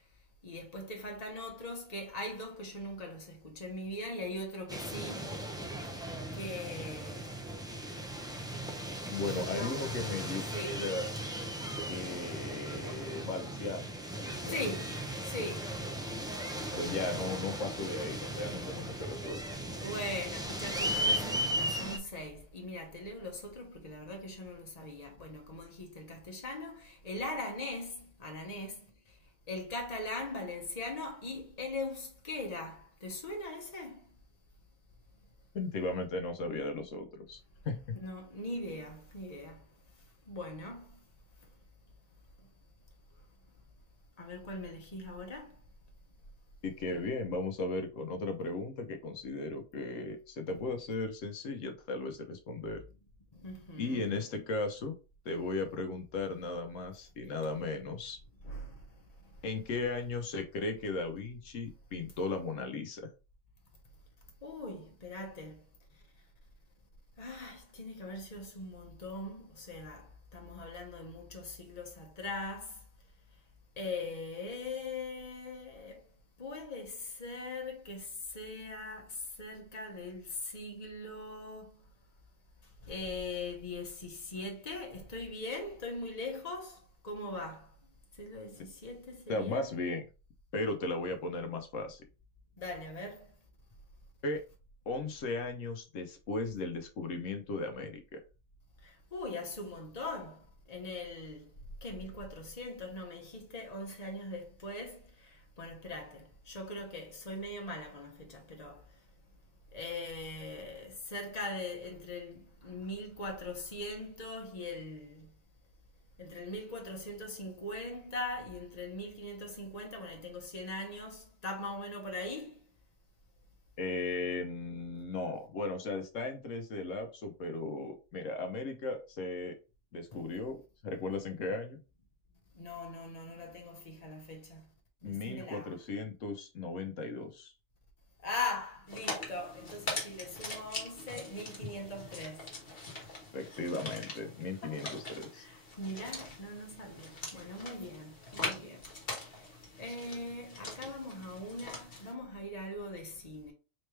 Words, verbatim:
Y después te faltan otros, que hay dos que yo nunca los escuché en mi vida y hay otro que sí. Que... Bueno, hay uno que me dice eh, Balsear. Sí, sí. Pues ya no, no paso de ahí, ya no sé cómo te lo digo. Bueno, ya son seis. Y mira, te leo los otros porque la verdad que yo no lo sabía. Bueno, como dijiste, el castellano, el aranés, aranés, el catalán, valenciano y el euskera. ¿Te suena ese? Efectivamente no sabía de los otros. No, ni idea, ni idea. Bueno. A ver cuál me elegís ahora. Y qué bien, vamos a ver con otra pregunta que considero que se te puede hacer sencilla tal vez de responder. Uh-huh. Y en este caso te voy a preguntar nada más y nada menos. ¿En qué año se cree que Da Vinci pintó la Mona Lisa? Uy, espérate. Ay, tiene que haber sido hace un montón. O sea, estamos hablando de muchos siglos atrás. Eh, puede ser que sea cerca del siglo eh, diecisiete. ¿Estoy bien? ¿Estoy muy lejos? ¿Cómo va? ¿Siglo diecisiete sería? Está más bien, pero te la voy a poner más fácil. Dale, a ver. Fue once años después del descubrimiento de América. Uy, hace un montón. En el, ¿qué? mil cuatrocientos, no, me dijiste once años después. Bueno, espérate, yo creo que soy medio mala con las fechas, pero eh, cerca de entre el mil cuatrocientos y el... Entre el mil cuatrocientos cincuenta y entre el mil quinientos cincuenta, bueno, ahí tengo cien años, ¿está más o menos por ahí? Eh, no, bueno, o sea, está entre ese lapso, pero mira, América se descubrió, ¿recuerdas en qué año? No, no, no, no la tengo fija la fecha. mil cuatrocientos noventa y dos. Ah, listo, entonces si le sumo once, mil quinientos tres. Efectivamente, mil quinientos tres. Mira, no, no sabía. Bueno, muy bien, muy bien. Eh, acá vamos a una, vamos a ir a algo de cine.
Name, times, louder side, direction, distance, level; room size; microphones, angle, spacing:
voice 1, 0.4-5.5 5.8-5.9 6.3-7.3 9.3-9.9 10.5-10.9 14.5-15.8 19.8-28.9 29.5-34.1 37.9-39.7 40.3-41.0 44.2-45.6 53.3-54.2 58.4-58.8 64.4-65.6 67.2-72.8 73.8-76.0 76.4-81.8 82.8-87.7 88.2-89.7 92.6-93.3 98.8-100.4 100.7-101.5 101.8-108.8 109.7-115.3 116.2-122.6 130.1-130.3 132.5-134.7 135.0-135.7 138.2-142.5 144.6-145.0 145.3-148.9 149.3-149.5 149.8-153.5, left 2 dB, 35° left, 1.2 m, -41 dB
sound 1, 4.7-22.0, equal, 5° right, 0.3 m, -37 dB
voice 2, 9.1-11.1 11.9-13.9 14.1-14.6 16.7-19.4 35.5-37.4 37.6-38.0 46.6-52.8 53.8-54.9 55.2-58.2 59.4-63.0 89.3-90.0 90.5-92.0 94.2-94.4 94.9-98.2 123.8-129.6 129.9-131.8 135.0-137.5 143.3-145.5, left 3 dB, 90° left, 1.1 m, -36 dB
sound 2, 138.9-152.1, left 2 dB, 50° left, 1.5 m, -42 dB
4.1 x 3.3 x 3.2 m
omnidirectional pair, 1.3 m